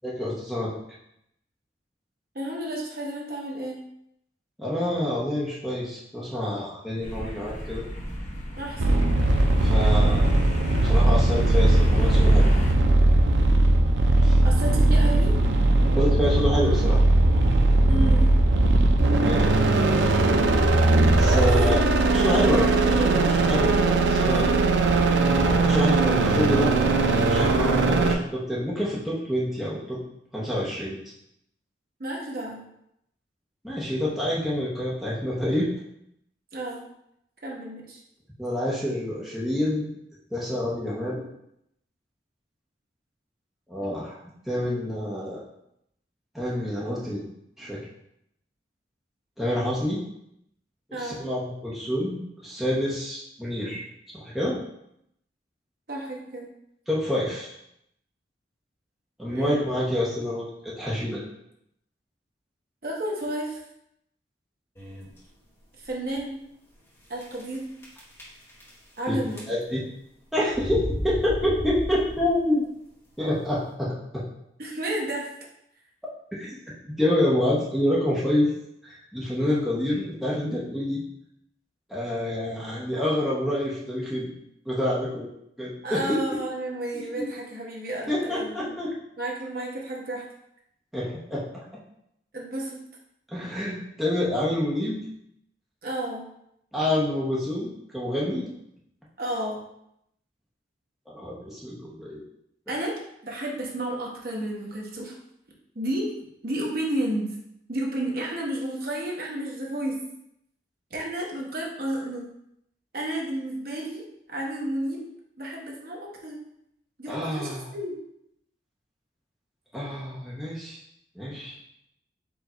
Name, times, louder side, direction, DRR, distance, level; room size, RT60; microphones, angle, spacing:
voice 1, 0.0-0.7 4.6-7.8 9.6-10.2 10.8-12.5 14.2-14.4 15.9-17.0 19.2-19.5 21.1-21.8 22.1-24.5 25.5-30.0 30.3-31.0 33.6-35.7 38.4-39.9 40.3-41.2 43.7-44.2 44.5-45.4 46.3-47.2 47.6-47.8 49.4-50.0 50.9-53.8 54.1-54.6 56.9-57.5 59.2-61.2 69.1-69.2 69.5-69.8 70.3-72.6 73.2-73.9 76.3-76.5 77.0-78.5 78.8-81.0 81.9-84.3 84.6-85.3 85.6-86.1 86.9-87.3 88.1-88.9 90.9-91.6 93.3-95.0 96.7-98.5 101.1-102.2 117.1-117.6 119.7-120.8 121.1-121.6, left 1 dB, ahead, -7 dB, 0.8 m, -27 dB
voice 2, 2.3-3.8 8.6-9.0 14.4-15.3 17.9-18.4 21.3-21.9 32.0-32.6 36.5-36.9 37.4-38.0 50.9-51.3 55.9-56.5 59.3-59.6 62.8-63.6 65.8-66.3 67.1-67.7 69.0-69.4 74.6-75.3 85.8-88.8 89.2-90.2 92.3-92.8 95.8-96.2 99.2-99.6 102.7-103.0 103.2-105.1 105.7-106.1 106.4-107.3 107.7-110.0 110.9-112.3 112.9-114.0 114.3-115.1 115.4-116.4 117.0-118.0, right 1 dB, 50° right, -2 dB, 1.0 m, -31 dB
sound 1, 7.0-12.7, equal, 40° left, 0.8 m, -31 dB
sound 2, 8.8-28.2, right 2 dB, 75° right, 0.5 m, -19 dB
sound 3, 64.7-65.2 65.8-65.9 66.2-66.3 67.2-67.6 67.8-69.0 69.3-69.8 70.5-72.4, equal, 15° left, 1.6 m, -34 dB
4.7 x 2.5 x 4.3 m, 0.77 s
head